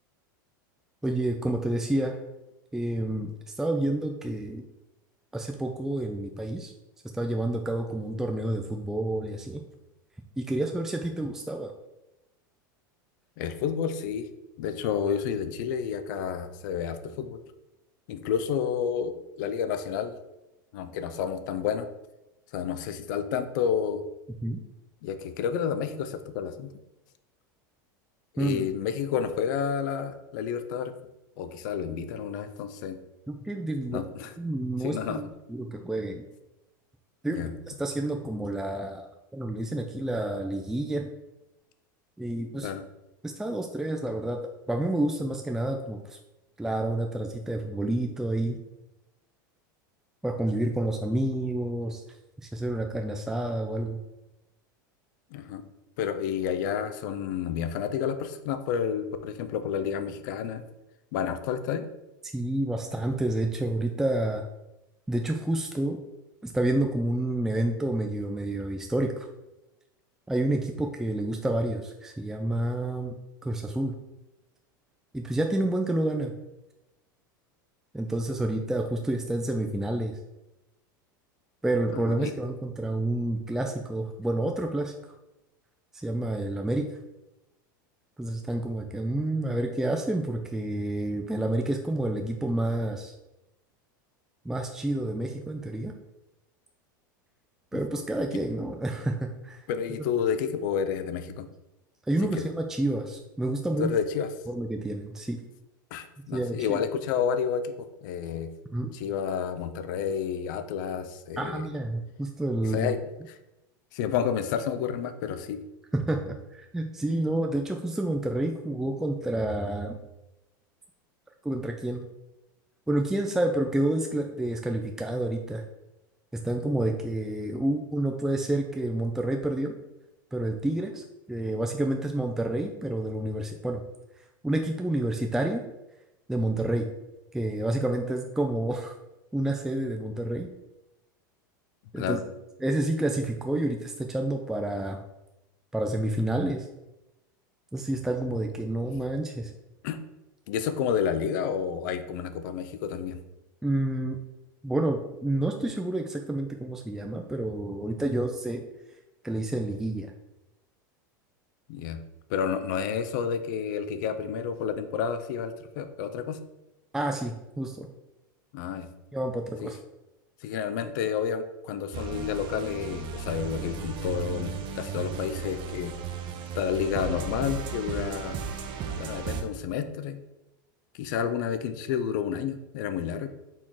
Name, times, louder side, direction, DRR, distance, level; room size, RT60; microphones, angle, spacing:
voice 1, 1.0-2.2 2.7-3.3 3.6-4.6 5.3-6.7 7.1-9.6 10.4-11.7 24.4-24.6 28.4-28.7 33.3-34.0 34.4-36.2 37.2-37.5 37.8-39.1 39.3-41.1 42.2-42.7 43.2-44.4 44.7-46.2 46.6-48.6 50.2-52.0 52.4-54.0 62.3-64.4 65.1-66.0 66.4-69.3 70.3-73.2 73.4-74.0 75.1-76.3 77.9-80.2 81.6-85.1 85.9-86.9 88.2-93.1 94.5-95.9 97.7-99.7 102.1-103.9 104.5-105.4 106.3-106.8 108.7-108.9 111.4-112.9 115.9-120.0 121.4-122.0 122.9-125.6 126.3-129.7 130.3-133.8 134.4-135.6 136.3-136.9 137.3-138.9 139.3-140.5 141.9-142.2 142.6-145.0 145.7-146.7 147.7-149.5 153.6-154.2 154.6-158.6 159.2-160.1 166.9-167.9 169.1-169.8, right 1 dB, 5° right, 3 dB, 0.4 m, -29 dB
voice 2, 13.4-14.3 14.6-17.4 18.1-20.2 20.7-21.9 22.5-24.0 25.0-26.7 28.3-30.9 31.4-33.0 33.9-34.3 34.8-35.3 37.3-37.5 42.6-42.8 55.3-55.6 56.0-60.6 61.1-61.8 81.9-82.3 97.7-97.8 98.3-98.4 99.7-101.5 102.3-102.5 103.8-104.3 105.9-108.5 108.9-111.7 112.6-113.0 113.9-115.6 142.0-142.2 149.8-150.0 150.5-153.2 161.7-162.0 162.3-166.4 168.5-168.9 169.6-169.7 170.4-175.9 176.5-178.4 179.0-180.2 180.9-183.3, left 7 dB, 65° left, 9 dB, 0.5 m, -30 dB
sound 1, 171.9-179.4, right 6 dB, 45° right, 0.6 m, -35 dB
4.2 x 2.9 x 3.7 m, 0.96 s
hypercardioid pair, 100°, 11 cm